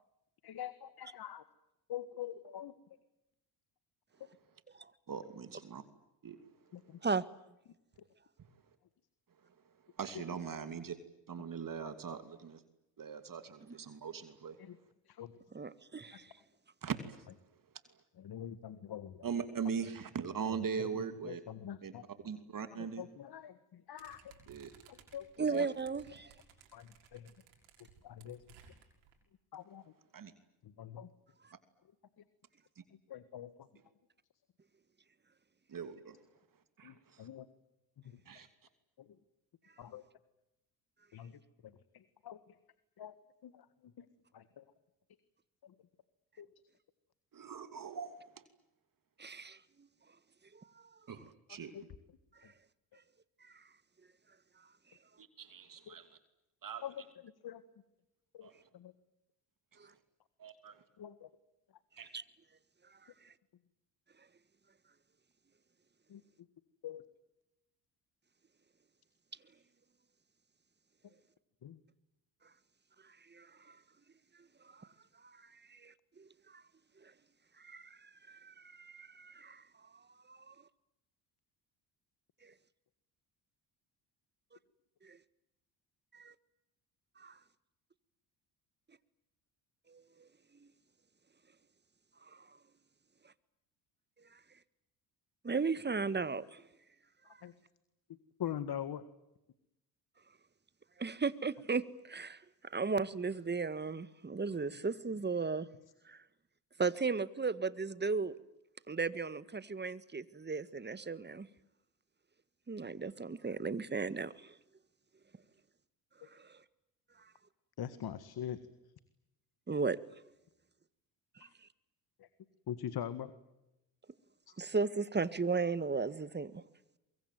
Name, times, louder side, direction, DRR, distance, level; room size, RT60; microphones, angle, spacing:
voice 1, 0.4-1.4 1.9-3.0 6.7-7.0 10.2-10.3 11.4-11.5 11.8-11.9 14.6-14.8 15.1-15.3 16.1-16.2 18.2-19.3 20.5-22.1 22.8-24.3 24.9-25.6 26.7-27.3 28.0-28.4 29.5-29.9 30.6-31.1 32.2-32.3 33.1-33.7 36.8-37.5 38.0-38.2 39.0-39.2 39.8-40.0 41.1-42.6 43.0-43.2 43.4-44.1 44.3-44.7 45.6-45.8 46.4-46.5 51.5-51.8 52.4-52.5 55.9-56.0 56.8-56.9 57.2-57.6 58.3-58.9 61.0-61.3 66.1-66.2 66.8-67.0 71.6-71.8 97.4-97.5 98.1-99.0 104.7-104.8 117.8-118.6 121.4-121.6 122.2-122.3 122.7-123.3 124.5-124.6, left 10 dB, 55° left, 13 dB, 1.8 m, -44 dB
voice 2, 5.1-5.8 6.2-6.4 10.0-11.0 11.3-12.6 13.0-14.6 16.8-17.3 19.2-21.4 21.8-21.9 22.2-23.0 24.5-24.7 25.4-25.7 30.1-30.3 32.8-32.9 35.7-36.2 36.8-37.3 38.3-38.5 47.3-48.4 51.1-51.7 55.2-56.1 56.6-56.8 58.4-58.5 59.7-59.9 60.4-60.8 62.0-62.1, right 6 dB, 45° right, 10 dB, 2.8 m, -41 dB
voice 3, 15.6-16.3 25.4-26.3 49.2-49.6 62.1-62.2 73.3-73.8 74.7-74.9 75.7-76.2 76.5-76.6 77.6-79.6 80.3-80.5 82.4-82.5 85.0-85.2 86.1-86.3 87.2-87.4 89.9-90.0 90.6-90.7 95.4-96.6 101.0-102.4 102.7-105.7 106.1-106.2 106.8-108.3 108.9-111.5 112.7-114.5 119.7-120.0 124.6-126.6, right 4 dB, 25° right, 16 dB, 1.7 m, -35 dB
sound 1, 24.0-29.1, right 7 dB, 90° right, 6.4 m, -61 dB
24.0 x 23.0 x 9.3 m, 0.89 s
supercardioid pair, 65°, 45 cm